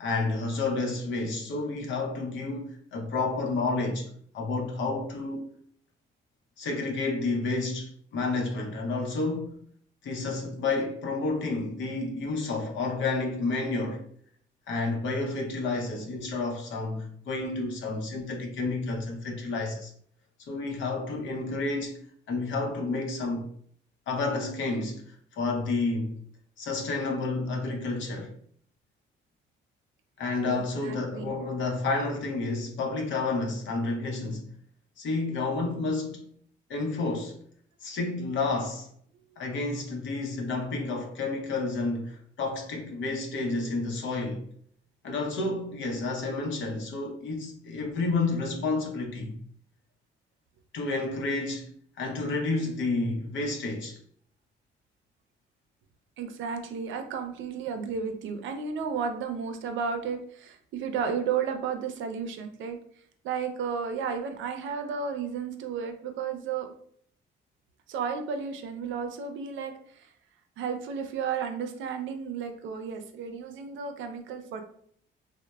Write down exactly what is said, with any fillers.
and hazardous waste. So we have to give a proper knowledge about how to segregate the waste management, and also this is by promoting the use of organic manure and biofertilizers instead of some going to some synthetic chemicals and fertilizers. So we have to encourage and we have to make some awareness schemes for the sustainable agriculture. And also the Exactly. the final thing is public awareness and regulations. See, government must enforce strict laws against these dumping of chemicals and toxic wastages in the soil. And also, yes, as I mentioned, so it's everyone's responsibility to encourage and to reduce the wastage. Exactly, I completely agree with you. And you know what the most about it? If you to- you told about the solutions, like like uh, yeah, even I have the reasons to it because uh, soil pollution will also be like helpful if you are understanding like uh, yes, reducing the chemical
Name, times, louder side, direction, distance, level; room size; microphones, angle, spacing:
voice 1, 0.0-2.6 2.9-4.1 4.3-5.4 6.6-9.5 10.0-14.0 14.7-19.9 20.5-22.0 22.3-23.5 24.1-26.2 26.6-28.3 30.2-34.5 35.0-36.3 36.7-37.4 37.8-38.9 39.4-44.4 45.0-49.4 50.7-51.7 52.0-54.0, left 3 dB, 75° left, 0.7 m, -30 dB
voice 2, 30.4-31.3 56.2-62.8 63.2-66.7 67.9-70.1 70.6-74.6, right 6 dB, 75° right, 0.5 m, -33 dB
2.9 x 2.0 x 2.2 m
cardioid pair, 90°, 20 cm